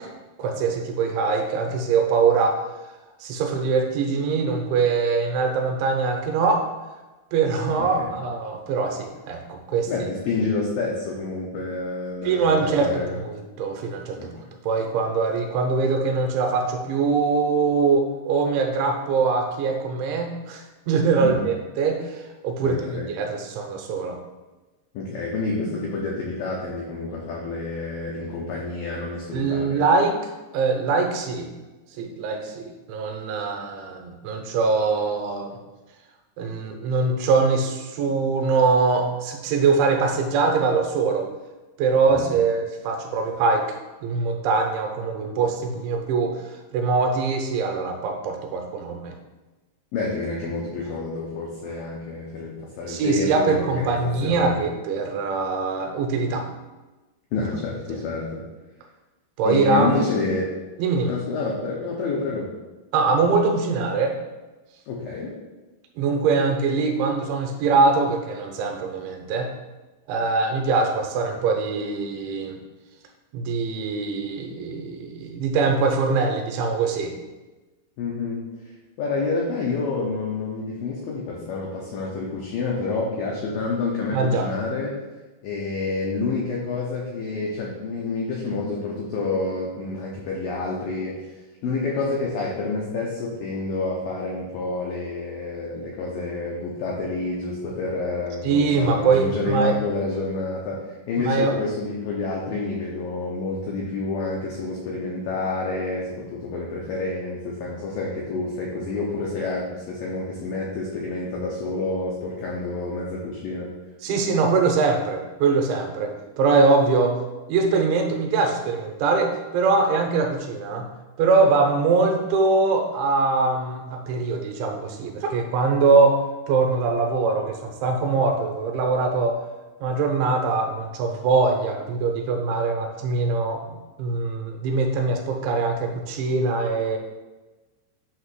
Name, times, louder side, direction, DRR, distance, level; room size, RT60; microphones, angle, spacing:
voice 1, 0.4-2.6 3.2-6.7 7.3-9.9 12.2-14.2 14.6-24.2 29.3-31.5 32.0-35.6 36.4-41.3 41.8-43.7 44.0-49.1 52.9-56.5 57.9-58.0 59.4-60.0 60.8-61.2 62.9-64.2 66.0-69.5 70.1-72.6 73.3-77.1 84.1-84.5 98.4-99.8 101.2-101.6 114.0-117.2 117.5-120.9 121.2-129.4 129.8-137.0, right 4 dB, 80° right, 3 dB, 3.1 m, -22 dB
voice 2, 7.8-8.1 9.9-13.2 14.2-14.3 21.2-21.4 22.6-23.1 24.9-29.8 42.1-42.2 49.9-54.6 57.3-58.4 59.4-60.5 61.1-62.5 64.9-65.3 78.0-78.7 79.0-84.9 85.4-91.1 91.6-113.7, left 3 dB, 90° left, -2 dB, 1.9 m, -28 dB
8.6 x 2.9 x 6.2 m, 1.2 s
omnidirectional pair, 5.4 m